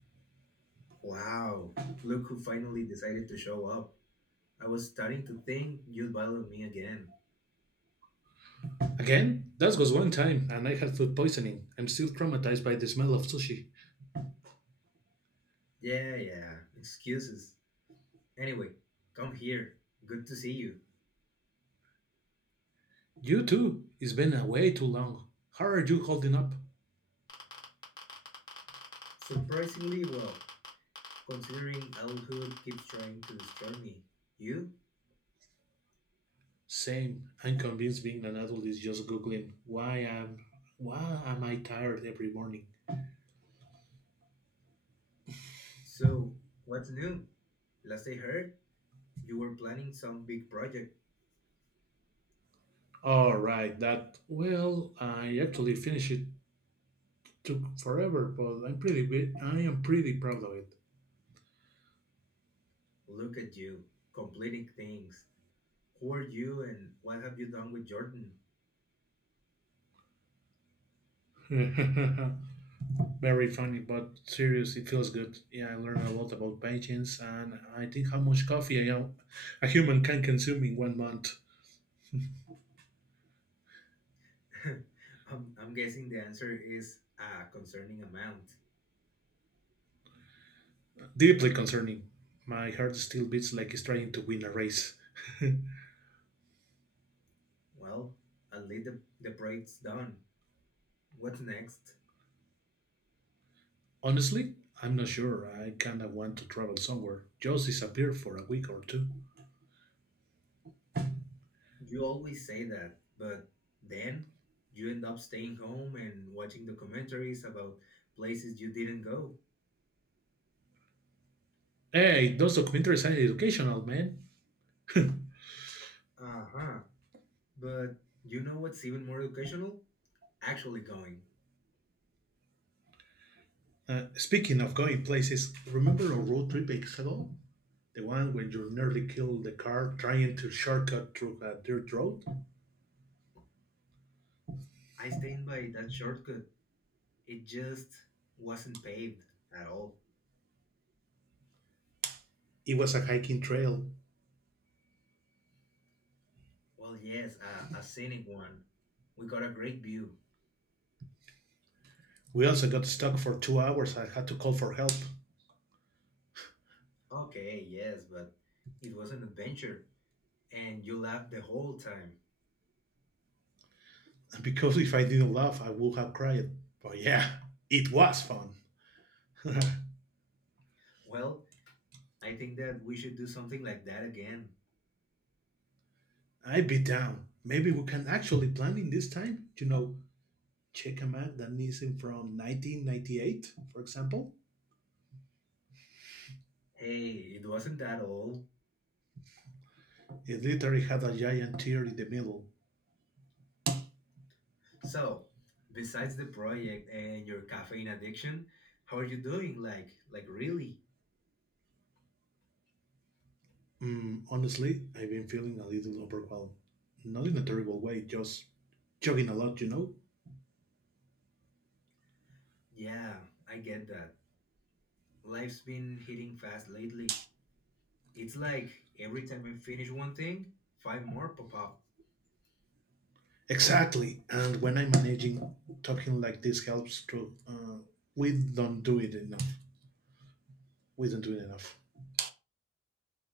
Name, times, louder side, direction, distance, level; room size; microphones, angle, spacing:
voice 1, 1.0-1.7 2.0-3.9 4.6-7.1 15.8-17.5 18.4-18.7 19.1-19.7 20.0-20.8 29.2-30.4 31.3-34.0 34.4-34.7 45.8-46.3 46.7-47.2 47.8-48.5 49.2-50.9 63.1-63.8 64.1-65.2 66.0-68.3 84.5-88.4 97.7-98.1 98.5-100.2 101.1-101.7 111.8-113.4 113.8-114.3 114.7-119.4 126.2-126.8 127.6-128.0 128.2-129.8 130.4-131.2 145.0-146.4 147.3-148.0 148.4-149.2 149.5-149.9 156.8-158.6 159.2-160.1 167.1-168.3 168.8-169.8 170.5-172.1 180.8-181.4 182.2-184.5 196.7-198.4 204.6-205.2 205.7-210.7 222.7-224.1 225.2-227.1 228.1-230.5 230.8-231.7, left 1 dB, 75° left, 1.1 m, -40 dB
voice 2, 8.4-13.9 14.1-14.3 23.2-25.2 25.5-26.7 29.4-29.5 36.7-40.4 40.8-42.6 42.9-43.1 45.3-46.2 49.2-49.3 53.0-56.3 57.4-60.6 71.5-72.5 72.8-81.3 82.1-82.4 83.7-83.8 91.0-92.0 92.5-95.9 104.0-109.2 110.9-111.2 121.9-124.2 124.9-126.0 133.9-137.4 137.9-142.4 144.5-144.6 145.1-145.3 152.0-152.2 152.7-153.9 157.6-157.8 162.3-165.2 166.4-166.5 174.3-177.4 177.7-178.5 179.4-179.9 186.4-190.0 190.7-194.3 196.0-196.3 200.1-202.4 203.7-203.8 204.8-204.9 213.8-216.5 217.0-218.4 219.0-219.9 220.3-220.4 227.1-227.2 233.5-237.8 238.2-239.6 241.0-241.7 242.2-242.3, right 3 dB, 55° right, 0.4 m, -31 dB
sound 1, 27.3-30.7 31.0-33.7, left 3 dB, 25° left, 0.6 m, -45 dB
2.2 x 2.1 x 3.8 m
head